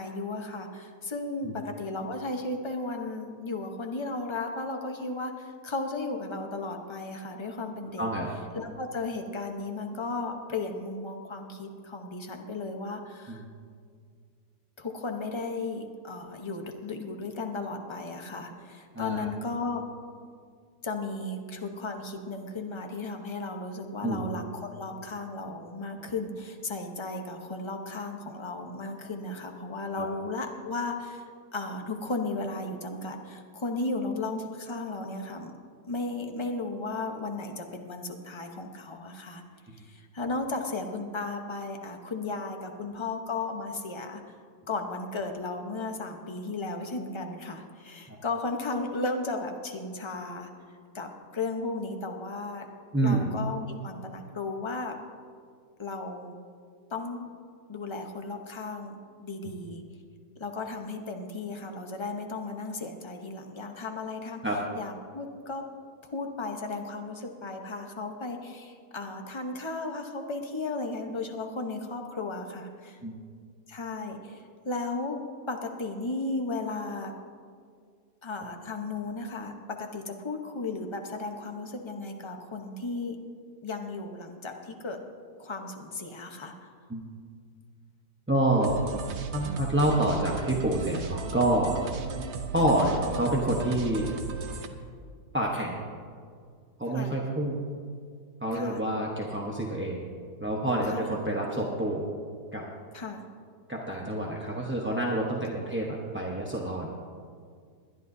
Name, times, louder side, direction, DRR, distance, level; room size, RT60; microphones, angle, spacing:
voice 1, 0.0-8.1 8.5-13.4 14.8-19.8 20.8-31.2 31.5-35.5 35.9-39.4 39.8-44.2 44.7-50.5 50.9-52.7 53.0-54.9 55.8-56.3 56.9-57.3 57.7-59.8 60.4-64.4 64.7-65.6 66.0-73.0 73.7-75.2 75.5-77.1 78.2-83.2 83.6-85.0 85.4-86.7 96.9-97.1 98.5-98.8 100.9-101.1 102.9-103.2, left 3 dB, 25° left, 4 dB, 0.7 m, -35 dB
voice 2, 8.0-8.3 13.3-13.4 18.9-19.3 24.0-24.3 29.9-30.1 48.1-48.2 52.9-53.3 59.4-59.5 64.4-64.6 73.0-73.1 86.9-87.0 88.3-88.8 89.3-91.8 92.5-94.2 95.3-95.8 96.8-97.6 98.4-100.0 100.4-102.0 102.5-102.6 103.7-106.9, right 1 dB, 10° right, -3 dB, 0.7 m, -27 dB
sound 1, 88.6-94.7, right 4 dB, 50° right, 0.9 m, -36 dB
21.0 x 11.5 x 2.7 m, 2.1 s
omnidirectional pair, 1.8 m